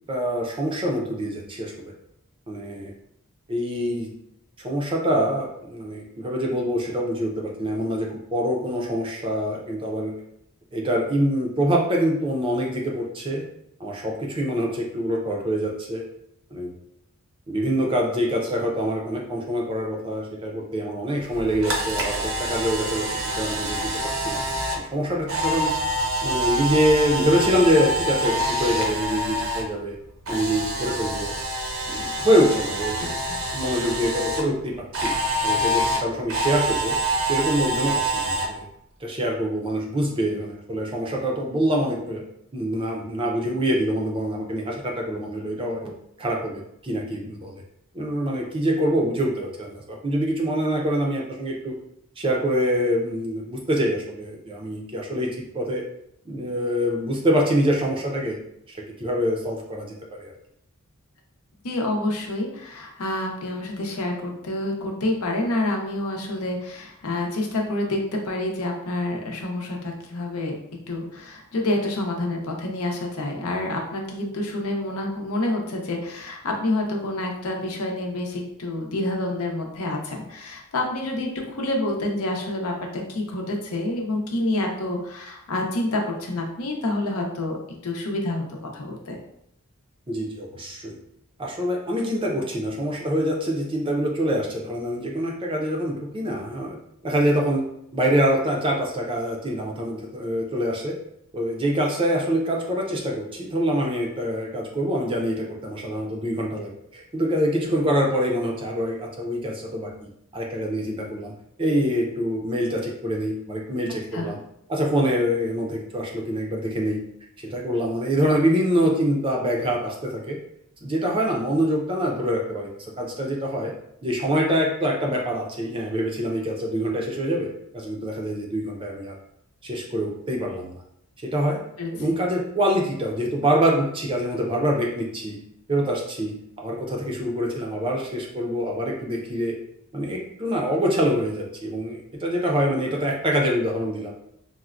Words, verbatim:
একটা সমস্যার মধ্য দিয়ে যাচ্ছি আসলে। মানে এই সমস্যাটা মানে কিভাবে যে বলবো সেটাও বুঝে উঠতে পারছি না। এমন না যে খুব বড় কোনো সমস্যা, কিন্তু আবার এটার ইম প্রভাবটা কিন্তু অন্য অনেক দিকে পড়ছে। আমার সবকিছুই মনে হচ্ছে একটু উলটপালট হয়ে যাচ্ছে। মানে বিভিন্ন কাজ, যেই কাজটা হয়তো আমার অনেক কম সময় করার কথা, সেটা করতেই আমার অনেক সময় লেগে যাচ্ছে। আবার একটা কাজেও যাতে দিতে পারছি না। সমস্যাটা কারণ নিজে ভেবেছিলাম যে ঠিক আছে ঠিক হয়ে যাবে, নিজে ঠিক হয়ে যাবে, নিজে করে ফেলবো, হয়ে উঠছে না। মনোযোগ দিয়ে করে উঠতেই পারছি না। কারোর সঙ্গে শেয়ার করবো সেরকম লোকজন পাচ্ছি না। এটা শেয়ার করবো, মানুষ বুঝবে। মানে আসলে সমস্যাটা তো বললাম অনেক না না বুঝে উড়িয়ে দিল, মনে করেন আমাকে নিয়ে হাসি ঠাট্টা করলো, মনে হলো এটাও খারাপ হবে কি না কি বলে। মানে কী যে করবো বুঝে উঠতে পারছি না। আপনি যদি কিছু মনে না করেন, আমি আপনার সঙ্গে একটু শেয়ার করে বুঝতে চাই আসলে যে আমি কি আসলে এই ঠিক পথে বুঝতে পারছি নিজের সমস্যাটাকে, সেটাকে কীভাবে সলভ করা যেতে পারে আর কি। জি, অবশ্যই। আ আপনি আমার সাথে শেয়ার করতে করতেই পারেন। আর আমিও আসলে আ চেষ্টা করে দেখতে পারি যে আপনার সমস্যাটা কিভাবে একটু যদি একটা সমাধানের পথে নিয়ে আসা যায়। আর আপনাকে কিন্তু শুনে মনে হ মনে হচ্ছে যে আপনি হয়তো কোনো একটা বিষয় নিয়ে বেশ একটু দ্বিধাদ্বন্দ্বের মধ্যে আছেন। তো আপনি যদি একটু খুলে বলতেন যে আসলে ব্যাপারটা কি ঘটেছে এবং কি নিয়ে এত আ চিন্তা করছেন আপনি, তাহলে হয়তো একটু সুবিধা হতো কথা বলতে। জি, জি, অবশ্যই। আসলে আমি চিন্তা করছি না। সমস্যাটা হয়ে যাচ্ছে যে চিন্তাগুলো চলে আসছে। ধরেন আমি যেকোনো একটা কাজে যখন ঢুকি না, হ্যাঁ, দেখা যায় তখন বাইরের আরো চা চার পাঁচ টা কা চিন্তা মাথার মধ্যে অ চলে আসে। তো যেই কাজটায় আসলে কাজ করার চেষ্টা করছি, ধরলাম আমি একটা কাজ করব, আমি জানি এটা করতে আমার সাধারণত দুই ঘন্টা লাগে। কিন্তু কা কিছুক্ষণ করার পরেই মনে হচ্ছে আরো আচ্ছা ওই কাজটা তো বাকি। আরেকটা কাজ নিয়ে চিন্তা করলাম। এই একটু মেইলটা চেক করে নেই, মানে একটু মেইল চেক আচ্ছা। করলাম। আচ্ছা ফোনের মধ্যে কিছু আসলো কিনা একবার দেখে নেই। সেটা করলাম। মানে এই ধরনের বিভিন্ন চিন্তা ব্যাঘাত আসতে থাকে। যেটা হয় না, মনোযোগটা না ধরে রাখতে পারি না। সো কাজটা যেটা হয় যে সময়টা তো একটা ব্যাপার আছেই। হ্যাঁ, ভেবেছিলাম এই কাজটা দুই ঘন্টায় শেষ হয়ে যাবে। কাজ কিন্তু দেখা যায় যে দুই ঘন্টায় আমি আর শেষ করে উঠতেই পারলাম না। সেটা হয় পেরেছি। এবং কাজের কোয়ালিটিটাও যেহেতু বারবার উঠছি, কাজের মধ্যে বারবার ব্রেক নিচ্ছি, ফেরত আসছি, আবার কোথা থেকে শুরু করেছিলাম, আবার শেষ করব, আবার একটু দেখি রে, মানে একটু না অগোছালো হয়ে যাচ্ছি। এবং এটা যেটা হয়, মানে এটা তো একটা কাজের উদাহরণ দিলাম।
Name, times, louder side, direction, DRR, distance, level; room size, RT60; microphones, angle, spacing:
voice 1, 0.1-1.9 2.5-2.9 3.5-4.1 4.6-10.1 10.7-13.4 13.8-16.0 16.5-16.7 17.5-24.4 24.7-25.7 26.2-30.0 30.3-31.3 31.9-33.1 33.5-35.2 35.4-37.0 37.2-38.7 39.0-42.2 42.5-45.9 46.2-47.6 47.9-51.8 52.2-55.9 56.3-58.4 58.7-60.3 90.1-91.0 91.4-96.8 97.0-97.6 97.9-101.0 101.3-111.3 111.6-114.4 114.7-117.1 117.4-120.4 120.8-123.7 124.0-129.1 129.6-130.7 131.2-131.6 131.9-135.4 135.7-139.5 139.9-144.1, equal, 25° right, 0 dB, 0.5 m, -25 dB
Camera, 21.3-29.6 29.9-34.4 34.9-38.5, right 1 dB, 65° right, 0.7 m, -26 dB
voice 2, 61.6-70.5 70.9-87.6 87.8-88.4 88.7-89.2 114.1-114.3 131.8-131.9, left 1 dB, 75° left, 1 dB, 0.7 m, -28 dB
4.2 x 2.1 x 2.4 m, 0.77 s
head